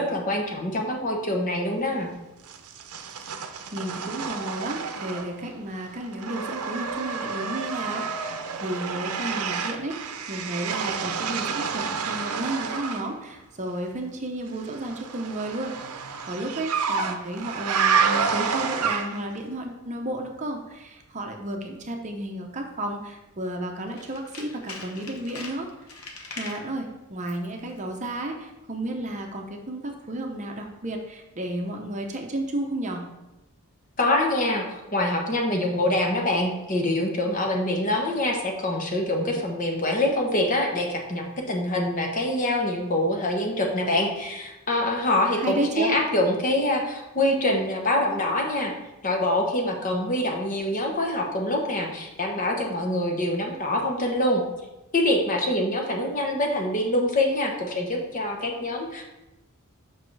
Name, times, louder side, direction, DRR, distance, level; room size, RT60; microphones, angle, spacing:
voice 1, 0.0-2.1 34.0-48.7 49.0-54.4 54.9-59.0, left 1 dB, 35° left, 1 dB, 1.0 m, -25 dB
sound 1, 2.5-5.5 5.8-13.1 14.6-19.4, right 6 dB, 85° right, 0.6 m, -29 dB
voice 2, 3.3-15.7 16.2-25.7 26.4-33.0 45.4-45.9, right 1 dB, 35° right, 2 dB, 0.7 m, -32 dB
Tools, 23.9-26.7 27.2-27.5 27.8-27.9, left 3 dB, 80° left, 1.0 m, -41 dB
7.5 x 5.5 x 3.3 m, 0.98 s
head